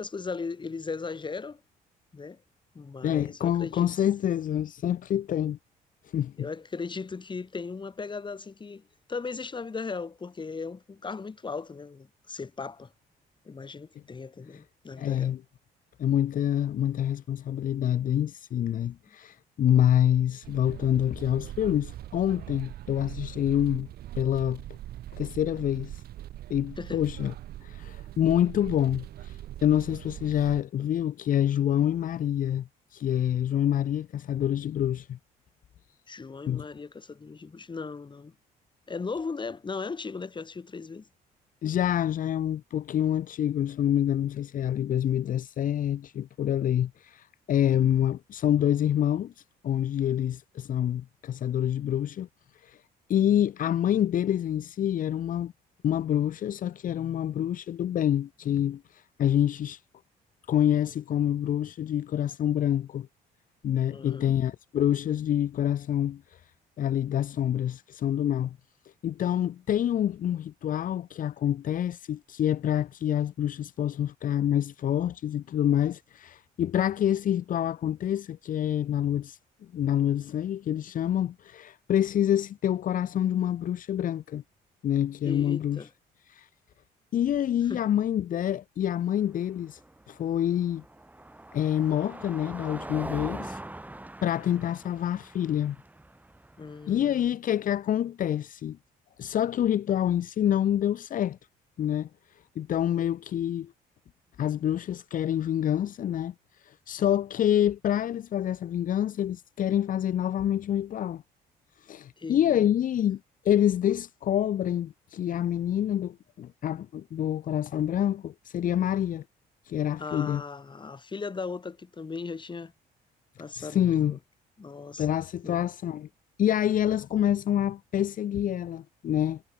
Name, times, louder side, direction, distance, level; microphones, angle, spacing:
voice 1, 0.0-1.6 2.1-2.4 2.7-4.0 6.4-8.8 9.1-12.9 13.4-15.4 18.8-18.9 26.8-27.0 36.1-38.3 38.9-41.1 47.8-47.9 63.9-64.3 85.2-85.9 87.6-87.8 96.6-97.4 112.2-112.7 120.0-122.7 123.4-124.2 124.6-125.1 125.4-125.6, left 4 dB, 30° left, 6.7 m, -37 dB
voice 2, 3.0-5.6 6.0-6.3 14.5-14.6 15.0-15.4 16.0-23.9 24.1-24.6 25.1-26.0 26.5-27.3 27.6-35.2 36.5-36.6 41.6-52.3 52.5-52.8 53.1-55.5 55.8-59.8 60.5-63.1 63.6-66.5 66.8-68.6 69.0-79.4 79.7-84.4 84.8-85.8 86.3-86.5 87.1-89.8 90.1-90.8 91.5-93.6 94.2-95.8 96.9-98.8 99.2-101.4 101.8-103.7 104.4-111.2 111.8-113.2 113.4-119.2 119.6-120.4 123.5-124.2 125.0-126.1 126.4-129.4, left 10 dB, 55° left, 1.1 m, -27 dB
Elephant & Castle - Short bus journey, 20.4-30.6, right 13 dB, 75° right, 5.7 m, -41 dB
Car passing by, 89.0-97.3, right 1 dB, 10° right, 4.5 m, -43 dB
cardioid pair, 100°, 16 cm